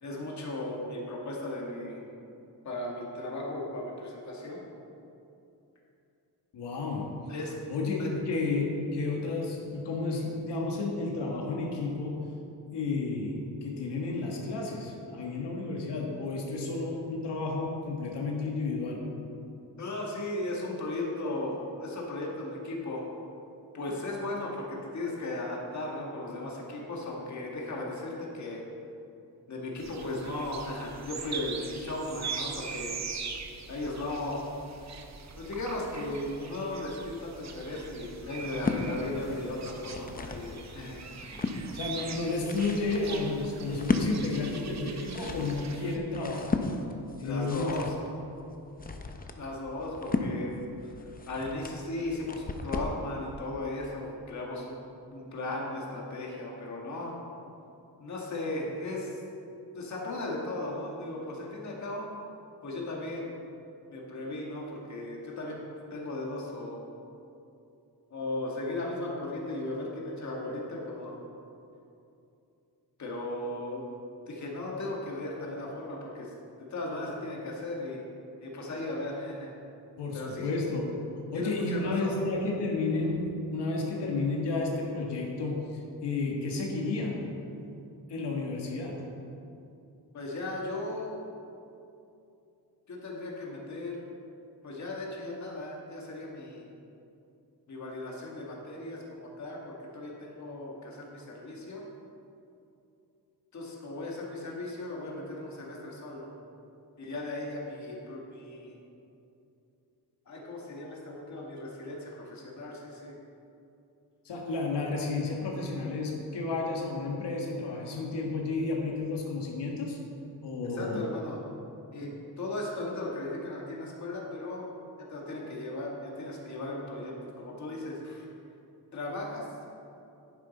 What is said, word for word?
Es mucho mi propuesta de mi, para mi trabajo, para mi presentación. Wow. Es, Oye, de- ¿qué, qué otras, cómo es, digamos, el, el trabajo en equipo eh, que tienen en las clases, ahí en la universidad? ¿O esto es solo un trabajo completamente individual? no, sí, es un proyecto, es un proyecto en equipo. Pues es bueno porque te tienes que adaptar, ¿no? Con los demás equipos, aunque déjame decirte que de mi equipo, pues no, yo fui el, el showman, ¿no? Porque a ellos no, pues digamos que no les dio tanto interés y me han agarrado de otra forma por ahí. O sea, no, no les fluye a los, a los otros integrantes del equipo o no quieren trabajar en Las este dos, proyecto. las dos, porque al inicio sí hicimos un roadmap y todo eso, creamos un, un plan, una estrategia, pero no, no sé, es, se aprende de todo, ¿no? Digo, pues al fin y al cabo, pues yo también me preví, ¿no? Porque yo también tengo de dos o, o seguir la misma corriente y ver quién echa la bolita, como, pero dije, no, tengo que ver también la forma porque s- de todas maneras se tiene que hacer y, y pues ahí a ver. Por Pero sí, supuesto. Oye, tienes y mucha una vez razón. ya que terminen, una vez que terminen ya este proyecto, eh, ¿qué seguiría en la universidad? Pues ya yo, yo tendría que meter, pues ya de hecho ya nada, ya sería mi, mi validación de materias como tal, porque todavía tengo que hacer mi servicio. Entonces, como voy a hacer mi servicio, lo voy a meter en un semestre solo. Y ya de ahí ya mi, pro- mi, ay, ¿cómo se llama esta última? Mi residencia profesional, sí, sí. O sea, la, la residencia profesional es que vayas a una empresa y trabajes un tiempo allí y apliques los conocimientos. Exacto, O, hermano. Y todo eso también te lo califican a ti en la escuela, pero ya te lo tienen que llevar, ya tienes que llevar el proyecto. Como tú dices, trabajas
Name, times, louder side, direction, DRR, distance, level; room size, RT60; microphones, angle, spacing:
voice 1, 0.0-2.0 2.6-4.6 7.3-7.5 8.0-8.1 19.8-23.1 23.7-28.6 29.5-32.9 33.7-34.4 35.4-41.0 47.2-48.0 49.4-50.6 50.8-50.9 51.3-54.8 55.1-57.2 58.0-59.1 59.7-62.1 62.6-63.3 63.9-65.6 65.9-66.8 68.1-71.2 73.0-73.8 74.3-76.3 76.6-78.0 78.4-79.5 80.1-80.5 81.3-82.2 90.1-91.2 92.9-94.0 94.6-96.6 97.7-101.8 103.5-106.3 107.0-108.8 110.3-113.2 120.7-121.4 121.9-124.7 125.0-128.3 128.9-129.6, left 2 dB, 45° left, -2 dB, 1.7 m, -36 dB
voice 2, 6.5-7.3 7.7-12.3 12.7-19.1 41.7-46.7 47.2-47.8 80.0-81.0 81.3-87.3 88.1-89.1 114.3-120.0 120.4-121.1, left 3 dB, 90° left, -1 dB, 1.6 m, -32 dB
sound 1, 29.8-46.0, right 5 dB, 45° right, 0.8 m, -42 dB
sound 2, 38.4-38.9 39.6-40.5 41.0-41.6 42.2-53.0, left 3 dB, 20° left, 0.6 m, -35 dB
10.5 x 10.0 x 4.1 m, 2.7 s
wide cardioid pair, 165°, 40 cm